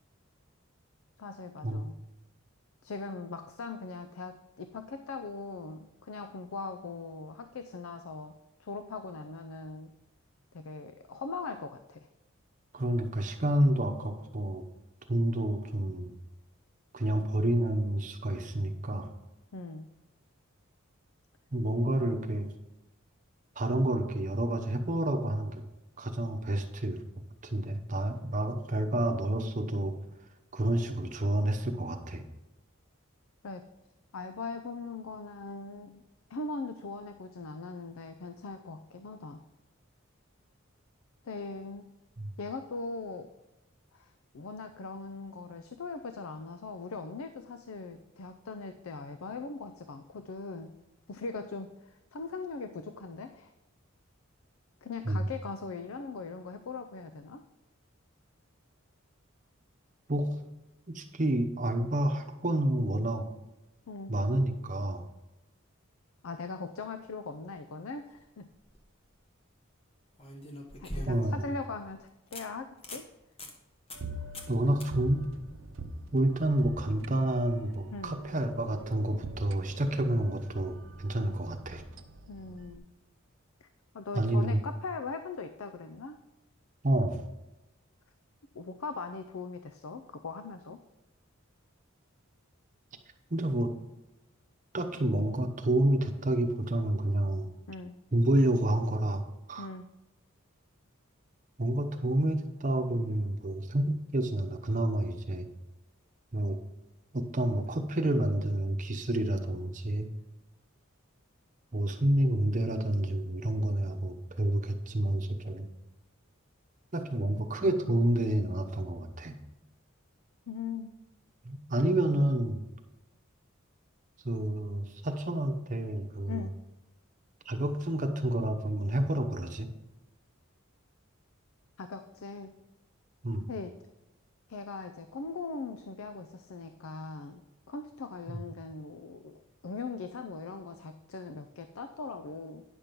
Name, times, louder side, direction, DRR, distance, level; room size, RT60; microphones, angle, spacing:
voice 1, 1.2-2.0 2.8-9.9 10.5-12.1 19.5-19.9 33.4-33.7 34.1-36.0 36.3-39.4 41.2-41.9 42.4-43.3 43.9-50.7 51.1-53.5 54.8-57.5 63.9-64.1 66.2-68.5 70.7-73.1 77.9-78.1 81.2-81.4 82.3-82.9 83.6-83.7 83.9-86.2 88.5-90.8 97.7-98.0 99.6-99.9 120.5-120.9 126.3-126.5 131.8-132.5 133.5-133.7 134.5-137.4 137.7-142.6, left 4 dB, 75° left, 9 dB, 0.5 m, -40 dB
voice 2, 12.7-14.6 15.1-16.1 16.9-19.1 21.5-22.5 23.6-25.6 26.0-27.0 27.4-29.9 30.5-32.3 42.2-42.3 55.0-55.3 60.1-60.3 60.9-63.2 64.1-65.0 71.1-71.5 74.5-75.3 76.1-81.8 84.1-84.6 86.8-87.2 93.3-93.7 94.7-97.5 98.1-99.7 101.6-105.5 106.3-106.6 107.1-110.1 111.7-115.7 116.9-119.4 121.4-122.6 124.2-126.4 127.4-129.7 133.2-133.5 138.3-138.4, right 1 dB, 35° right, 5 dB, 0.9 m, -29 dB
sound 1, 68.5-68.8 70.2-71.5 71.9-72.0 72.3-72.5 72.8-73.1 73.4-73.5 73.9-74.1 74.3-74.5 74.8-74.9 78.0-78.1, left 1 dB, 25° left, 1.1 m, -41 dB
sound 2, 73.9-82.8, right 2 dB, 70° right, 0.7 m, -45 dB
10.0 x 6.0 x 5.2 m, 0.99 s
head